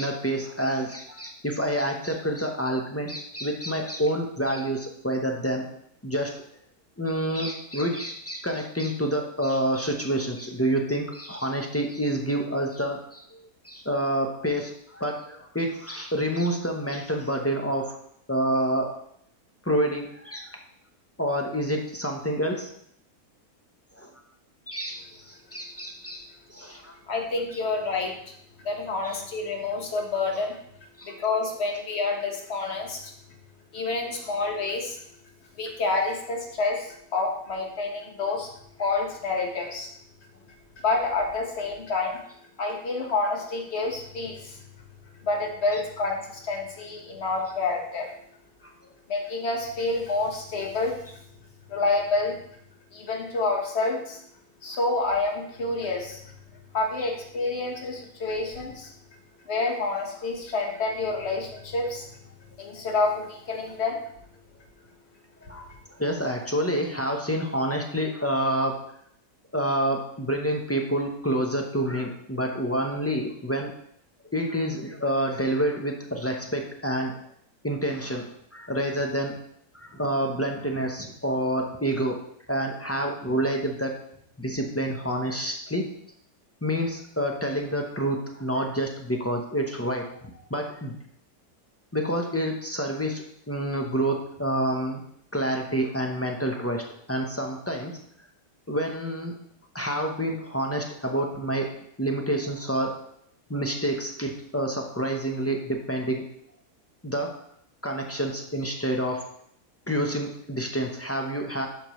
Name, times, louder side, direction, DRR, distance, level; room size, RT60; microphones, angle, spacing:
voice 1, 0.0-5.6 6.0-6.4 7.0-13.2 13.6-18.0 18.3-18.9 19.6-20.5 21.2-22.7 24.0-24.1 24.7-26.9 29.0-29.2 31.0-31.1 57.0-57.1 65.5-68.7 69.5-73.7 74.3-77.1 77.6-78.3 78.5-79.3 79.7-82.2 82.5-83.9 84.4-85.8 86.6-91.0 91.9-95.0 95.3-96.8 97.1-97.9 98.7-99.3 99.7-101.7 102.0-102.9 103.5-106.2 107.0-107.3 107.8-109.2 109.9-111.7, right 1 dB, 15° left, 1 dB, 0.4 m, -28 dB
voice 2, 27.1-28.3 28.6-30.6 31.0-33.1 33.7-35.0 35.6-38.5 38.8-39.9 40.8-42.2 42.6-44.6 45.2-48.1 49.1-51.0 51.7-52.4 52.9-54.2 54.6-56.2 56.7-58.9 59.5-62.1 62.6-64.0, left 3 dB, 45° left, 1 dB, 1.5 m, -28 dB
11.5 x 5.2 x 3.1 m, 0.71 s
omnidirectional pair, 1.6 m